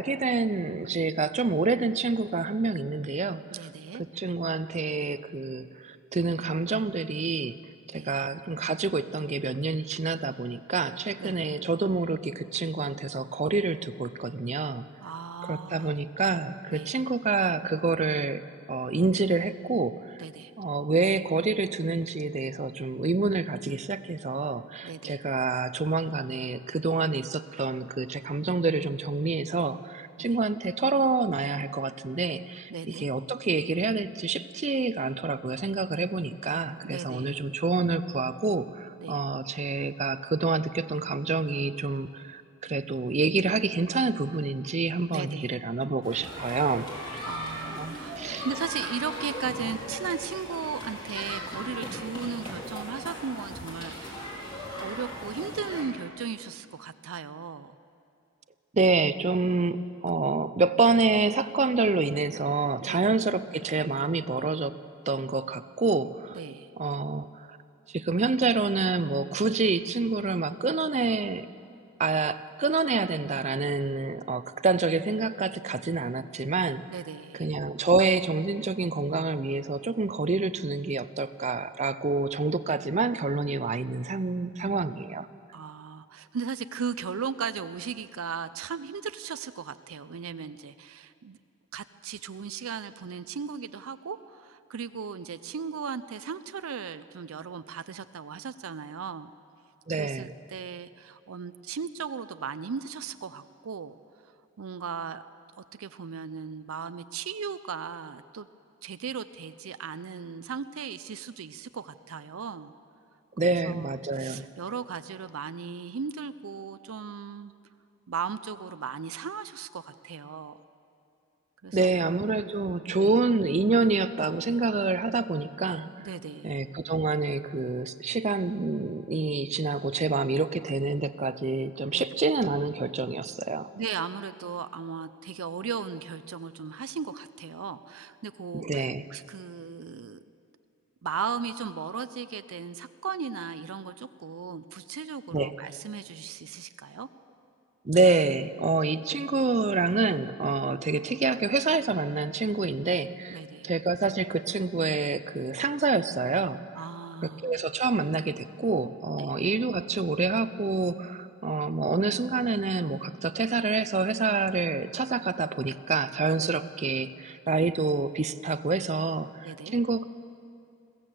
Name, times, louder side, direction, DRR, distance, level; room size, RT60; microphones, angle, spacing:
voice 1, 0.0-3.4 4.0-7.6 7.9-14.8 15.5-18.4 18.7-20.2 20.6-47.2 47.7-48.5 58.7-64.8 65.1-66.4 66.8-67.5 67.9-71.5 72.0-76.8 77.4-85.3 99.9-100.3 113.4-114.4 121.7-126.1 126.4-133.7 138.5-139.1 145.3-145.5 147.8-156.6 157.2-170.0, right 3 dB, 35° right, 14 dB, 0.5 m, -27 dB
voice 2, 3.5-4.0 7.9-8.2 11.2-11.3 15.0-15.9 16.7-16.9 20.2-20.5 24.8-25.2 32.7-33.1 36.8-37.4 39.0-39.2 45.1-45.6 47.3-54.5 54.8-57.7 62.8-63.3 66.3-66.7 76.9-77.5 85.5-91.4 91.7-99.3 99.9-103.9 104.6-105.2 105.8-108.5 108.8-112.7 113.4-117.5 118.1-120.6 121.6-122.1 122.9-123.2 126.0-126.6 131.9-132.2 133.7-140.2 141.0-147.1 153.3-153.7 156.7-157.5 159.2-159.3 166.4-166.5 169.4-169.7, right 6 dB, 85° right, 12 dB, 0.5 m, -36 dB
sound 1, 46.0-55.8, equal, 25° left, 4.4 m, -38 dB
22.0 x 16.0 x 7.7 m, 2.5 s
head